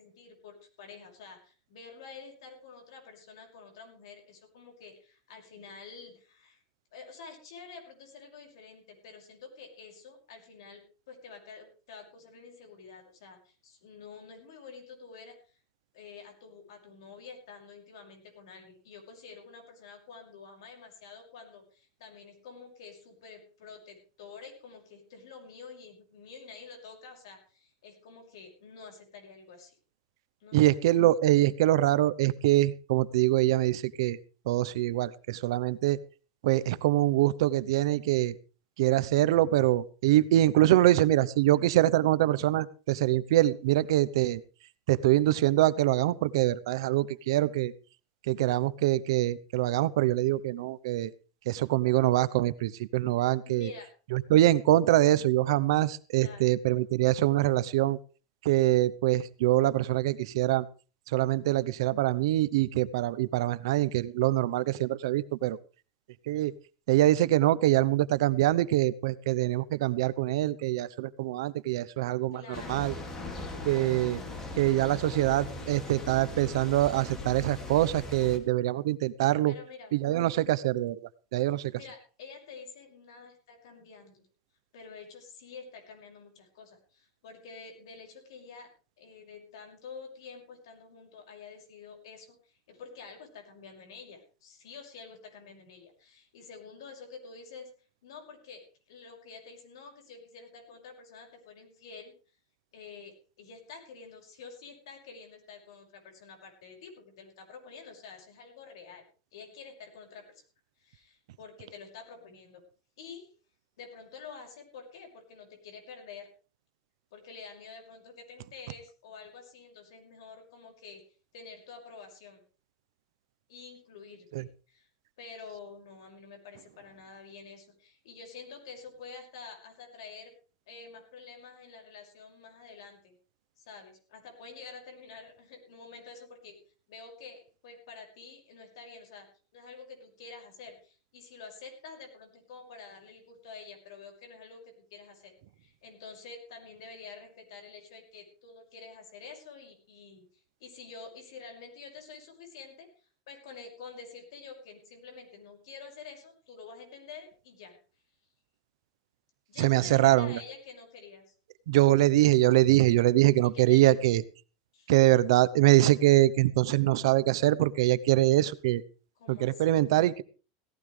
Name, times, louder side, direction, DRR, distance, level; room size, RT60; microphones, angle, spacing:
voice 1, 0.0-6.6 6.9-15.6 15.9-29.8 30.4-30.7 53.4-53.9 56.2-56.5 72.3-72.9 79.5-79.9 81.4-84.2 84.7-88.7 89.0-97.7 98.0-102.1 102.7-109.0 109.3-110.4 110.8-112.6 113.0-113.3 113.8-116.3 117.1-122.4 123.5-124.9 125.2-130.3 130.7-133.2 133.6-136.6 136.9-152.9 153.3-157.8 159.5-161.3 163.5-164.0 164.7-164.9 169.2-169.9, left 5 dB, 85° left, 2 dB, 6.1 m, -48 dB
voice 2, 30.5-34.2 34.5-36.0 36.4-38.3 38.8-44.4 44.9-47.7 48.3-51.1 51.5-53.7 54.1-58.0 58.4-60.7 61.1-65.6 66.3-66.5 66.9-72.9 73.6-74.2 74.6-79.5 79.9-81.0 81.3-81.7 124.3-124.4 159.6-160.4 161.7-164.2 164.9-168.8 169.3-170.2, right 15 dB, 75° right, 16 dB, 0.8 m, -24 dB
sound 1, 72.5-78.4, left 2 dB, 20° left, 2.4 m, -39 dB
17.0 x 16.0 x 3.4 m, 0.37 s
supercardioid pair, 160°, 3 cm